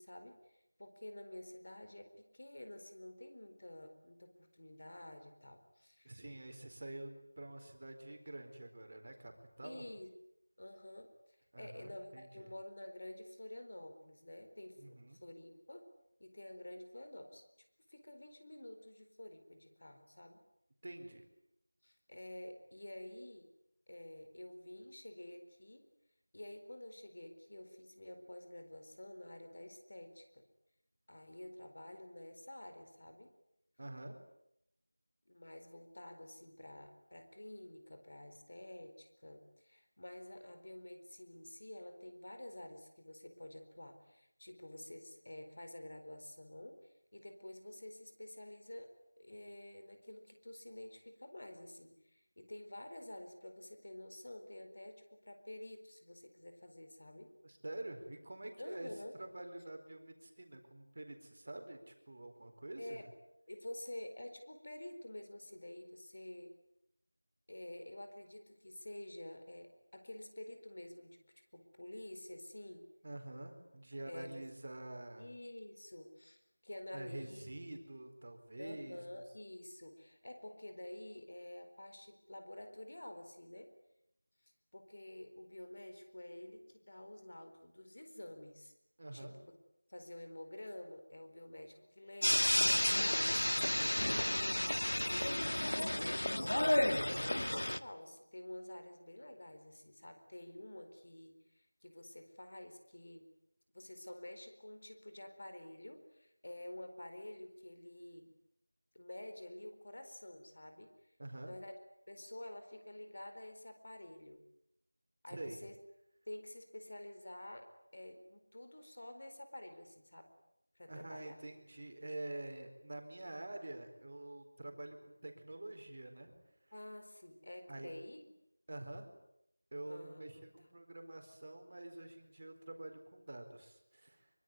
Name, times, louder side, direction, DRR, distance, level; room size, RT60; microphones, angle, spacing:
voice 1, 0.0-6.2 9.6-10.1 10.6-11.1 11.6-15.9 16.2-17.4 17.9-20.4 21.8-23.5 23.9-25.9 26.3-30.4 31.1-33.3 35.3-57.3 58.6-59.2 62.8-63.1 63.5-66.5 67.5-72.8 74.1-74.4 75.2-77.5 78.6-83.7 84.4-88.7 89.1-89.5 89.9-92.4 93.0-93.4 93.9-94.4 95.1-96.6 97.1-97.5 97.8-103.3 103.7-108.3 108.9-111.1 111.4-111.7 112.1-114.4 115.2-115.8 116.3-117.7 117.9-120.3 120.8-121.4 126.7-128.2 129.9-130.4, left 1 dB, 45° left, 7 dB, 4.3 m, -50 dB
voice 2, 6.0-9.8 11.5-12.5 14.8-15.2 20.8-21.2 33.8-34.2 57.4-63.1 73.0-75.2 76.9-79.2 89.0-89.4 93.1-93.5 93.8-94.3 94.8-94.9 96.9-97.3 111.2-111.6 115.3-115.6 120.9-126.3 127.7-127.9 128.7-129.1 129.7-134.3, right 1 dB, 30° right, 5 dB, 4.2 m, -47 dB
sound 1, 92.2-97.8, left 1 dB, 80° left, 1.7 m, -32 dB
24.5 x 24.0 x 9.7 m, 0.80 s
figure-of-eight pair, 180°, 0 cm